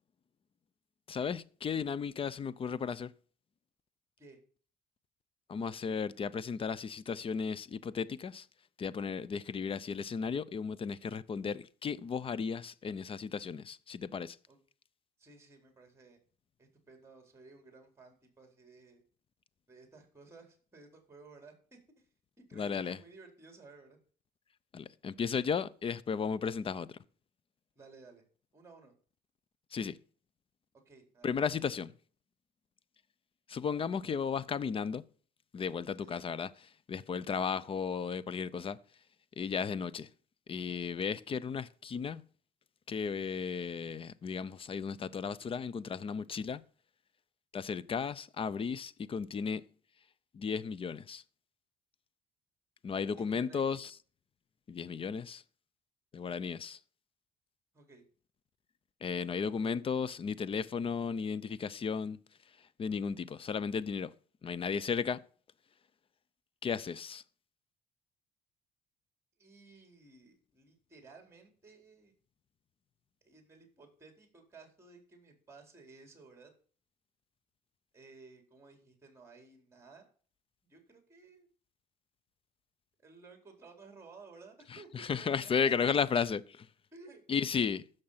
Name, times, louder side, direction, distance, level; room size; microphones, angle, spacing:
voice 1, 1.1-3.1 5.5-8.5 8.8-14.4 22.5-23.0 24.7-27.0 29.7-30.0 31.2-31.9 33.5-35.0 35.5-38.8 39.4-40.1 40.5-42.2 42.9-46.6 47.5-49.6 50.3-51.2 52.8-53.9 54.7-55.4 56.1-56.8 59.0-62.2 62.8-64.1 64.4-65.2 66.6-67.2 84.7-86.4 87.3-87.8, left 6 dB, 30° left, 0.6 m, -34 dB
voice 2, 15.2-16.2 16.6-19.0 19.7-21.5 22.0-22.1 22.4-24.0 27.8-28.2 28.5-28.9 30.9-31.5 36.0-36.2 53.2-53.8 57.7-58.0 69.4-72.1 73.2-76.5 77.9-80.0 80.7-81.5 83.0-86.0 86.9-87.4, right 3 dB, 15° right, 4.2 m, -56 dB
14.5 x 6.6 x 5.7 m
cardioid pair, 110°, 17 cm